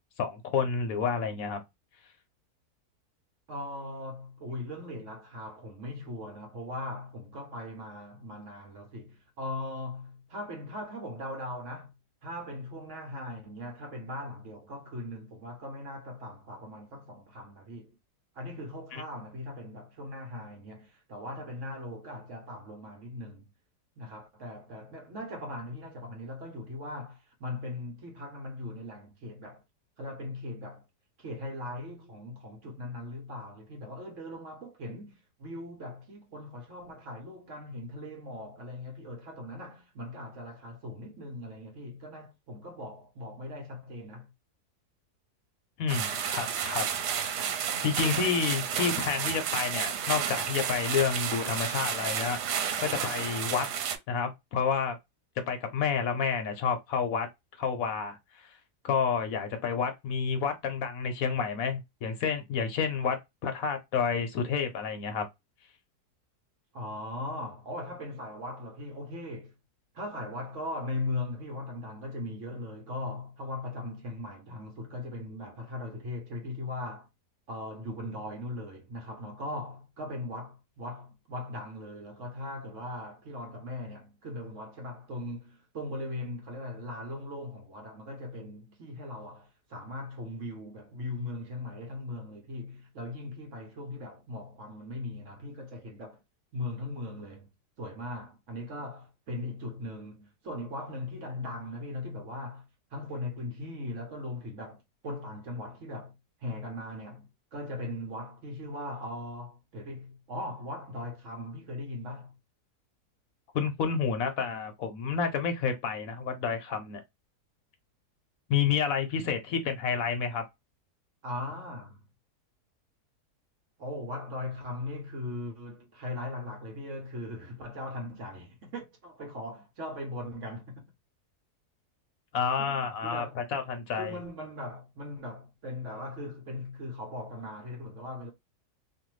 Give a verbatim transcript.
สองคนหรือว่าอะไรเงี้ยครับเอออุ้ยเรื่องเรทราคาผมไม่ชัวร์นะเพราะว่าผมก็ไปมามานานแล้วสิเออถ้าเป็นถ้าถ้าผมเดาๆนะถ้าเป็นช่วงหน้าไฮอย่างเงี้ยถ้าเป็นบ้านหลังเดียวก็คืนหนึ่งผมว่าก็ไม่น่าจะต่ำกว่าประมาณสักสองพันนะพี่อันนี้คือคร่าวๆนะพี่ถ้าเป็นแบบช่วงหน้าไฮอย่างเงี้ยแต่ว่าถ้าเป็นหน้าโลก็อาจจะต่ำลงมานิดนึงนะครับแต่แต่น่าจะประมาณนี้น่าจะประมาณนี้แล้วก็อยู่ที่ว่ามันเป็นที่พักนั้นมันอยู่ในแหล่งเขตแบบเขาจะเป็นเขตแบบ เขตไฮไลท์ของของจุดนั้นๆหรือเปล่าหรือพี่แบบว่าเออเดินลงมาปุ๊บเห็นวิวแบบที่คนเขาชอบมาถ่ายรูปกันเห็นทะเลหมอกอะไรเงี้ยพี่เออถ้าตรงนั้นอ่ะมันก็อาจจะราคาสูงนิดนึงอะไรเงี้ยพี่ก็น่าผมก็บอกบอกไม่ได้ชัดเจนนะอืมครับครับจริงๆที่ที่แพลนที่จะไปเนี่ยนอกจากที่จะไปเรื่องดูธรรมชาติอะไรแล้วก็จะไปวัดนะครับเพราะว่าจะไปกับแม่แล้วแม่เนี่ยชอบเข้าวัดเข้าวาก็อยากจะไปวัดมีวัดดังๆในเชียงใหม่ไหมอย่างเช่นอย่างเช่นวัดพระธาตุดอยสุเทพอะไรอย่างเงี้ยครับอ๋ออ๋อถ้าเป็นสายวัดเหรอพี่โอเคถ้าสายวัดก็ในเมืองนะพี่วัดดังๆก็จะมีเยอะเลยก็ถ้าวัดประจำเชียงใหม่ดังสุดก็จะเป็นแบบพระธาตุดอยสุเทพใช่ไหมพี่ที่ว่าเอออยู่บนดอยนู่นเลยนะครับเนาะก็ก็เป็นวัดวัดวัดดังเลยแล้วก็ถ้าเกิดว่าพี่รอนกับแม่เนี่ยขึ้นไปบนวัดใช่ป่ะตรงตรงบริเวณเขาเรียกว่าลานโล่งๆของวัดอะมันก็จะเป็นที่ให้เราอะสามารถชมวิวแบบวิวเมืองเชียงใหม่ได้ทั้งเมืองเลยพี่ แล้วยิ่งพี่ไปช่วงที่แบบหมอกควันมันไม่มีนะพี่ก็จะเห็นแบบเมืองทั้งเมืองเลยสวยมากอันนี้ก็เป็นอีกจุดหนึ่งส่วนอีกวัดหนึ่งที่ดังๆนะพี่นะที่แบบว่าทั้งคนในพื้นที่แล้วก็รวมถึงแบบคนต่างจังหวัดที่แบบแห่กันมาเนี่ยก็จะเป็นวัดที่ชื่อว่าอ๋อเดี๋ยวพี่อ๋อวัดดอยคำพี่เคยได้ยินปะ คุ้นคุ้นหูนะแต่ผมน่าจะไม่เคยไปนะวัดดอยคำเนี่ยมีมีอะไรพิเศษที่เป็นไฮไลท์ไหมครับอ่า โอ้วัดดอยคำนี่คือไฮไลท์หลักๆเลยพี่ก็คือพระเจ้าทันใจชอบไปขอชอบไปบนกัน อ่าอ่าคือแบบพระเจ้าทันใจคือมันมันแบบมันแบบเป็นแบบว่าคือเป็นคือเขาบอกกันมาที่เหมือนกับว่า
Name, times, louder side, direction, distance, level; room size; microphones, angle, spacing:
voice 1, 0.2-1.6 18.9-19.0 45.8-46.8 47.4-47.6 47.8-53.7 54.1-55.0 55.5-57.3 57.6-58.5 58.8-65.3 113.5-117.0 118.5-120.4 132.3-134.1, left 6 dB, 65° left, 1.0 m, -30 dB
voice 2, 3.5-11.9 12.2-18.0 18.3-23.5 24.0-29.6 30.0-30.8 31.2-44.3 66.7-69.5 69.9-77.1 77.5-96.2 96.5-97.5 97.8-102.7 102.9-106.1 106.4-112.3 121.2-122.1 123.8-130.9 132.6-133.4 133.9-138.3, left 1 dB, 55° right, 1.1 m, -39 dB
sound 1, 45.9-54.0, right 8 dB, 85° right, 1.2 m, -31 dB
2.6 x 2.5 x 3.0 m
omnidirectional pair, 1.7 m